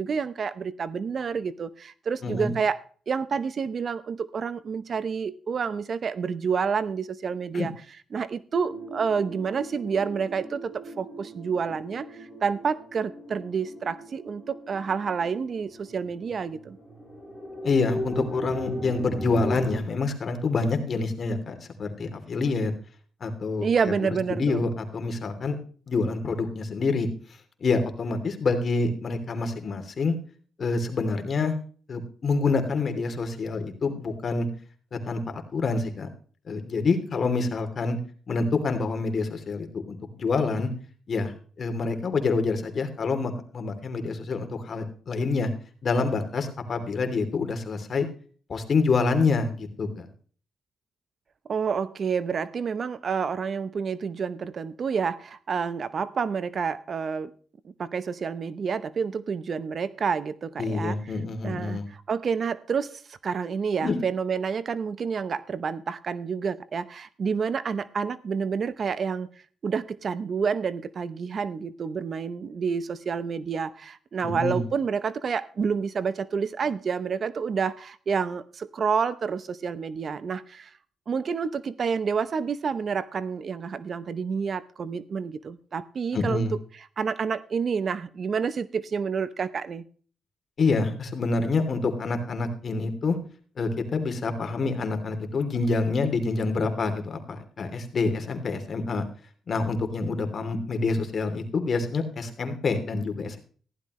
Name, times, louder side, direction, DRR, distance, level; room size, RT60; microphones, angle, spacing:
voice 1, 0.0-2.8 3.1-7.7 8.1-16.8 23.6-24.6 51.5-57.3 57.8-61.0 61.4-69.3 69.6-80.7 81.1-86.5 87.0-89.8, right 6 dB, 50° right, 15 dB, 0.8 m, -29 dB
voice 2, 2.2-2.5 7.5-7.7 17.6-21.5 21.8-22.7 23.2-23.7 24.3-25.6 25.9-27.1 27.6-30.2 30.6-31.5 31.9-34.5 34.9-36.1 36.5-38.0 38.3-40.7 41.1-45.5 45.8-48.1 48.5-50.1 60.6-61.8 63.8-64.0 74.2-74.6 86.1-86.5 90.6-93.2 93.6-99.0 99.5-103.4, left 3 dB, 50° left, 6 dB, 3.0 m, -27 dB
sound 1, 8.6-19.8, equal, 25° right, 6.8 m, -38 dB
15.0 x 12.0 x 3.2 m, 0.42 s
cardioid pair, 85°, 0 cm